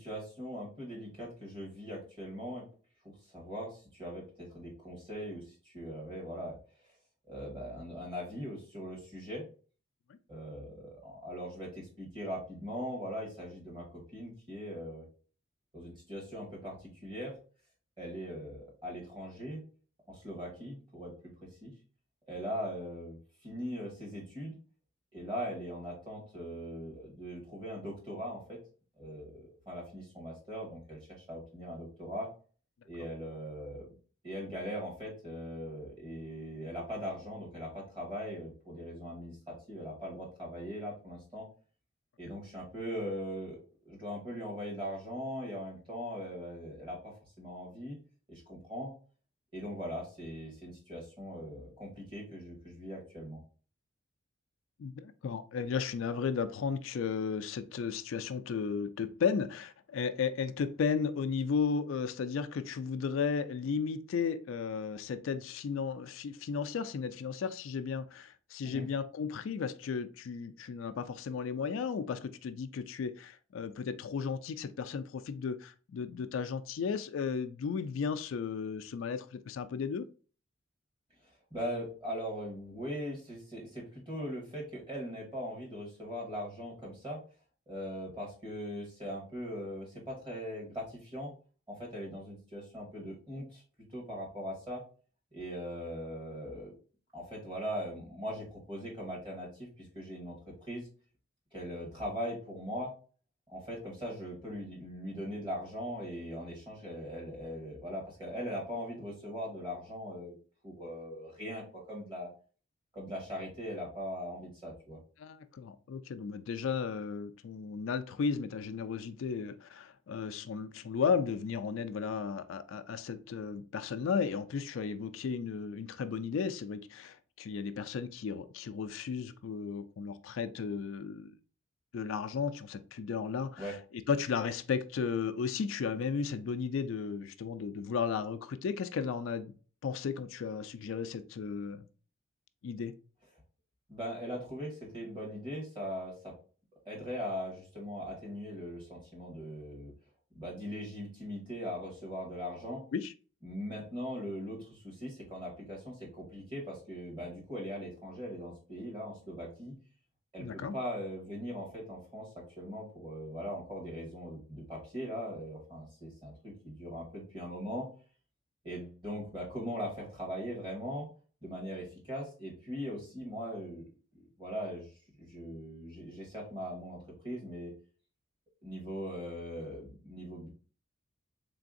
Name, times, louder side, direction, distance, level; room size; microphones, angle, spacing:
voice 1, 0.0-2.7 3.0-6.6 7.3-9.4 10.3-15.1 15.7-17.3 18.0-19.6 20.1-21.7 22.3-23.2 23.4-24.6 25.1-28.6 29.0-32.3 32.8-33.9 34.2-41.5 42.2-43.6 43.9-48.0 48.3-48.9 49.5-53.4 68.6-68.9 81.5-87.2 87.7-91.3 91.7-93.6 93.9-94.8 95.3-96.7 97.1-100.9 101.5-102.9 103.5-110.3 110.6-112.3 112.9-115.0 133.6-133.7 143.9-146.3 146.9-149.9 150.3-152.8 153.4-159.8 160.3-167.9 168.6-171.1 171.4-173.8 174.1-174.9 175.2-177.7 178.6-180.5, equal, 25° right, 1.7 m, -40 dB
voice 2, 54.8-80.1 115.2-131.4 131.9-139.5 139.8-141.8 142.6-142.9 152.9-153.1 160.4-160.7, left 6 dB, 75° left, 0.3 m, -34 dB
3.8 x 3.4 x 2.5 m
head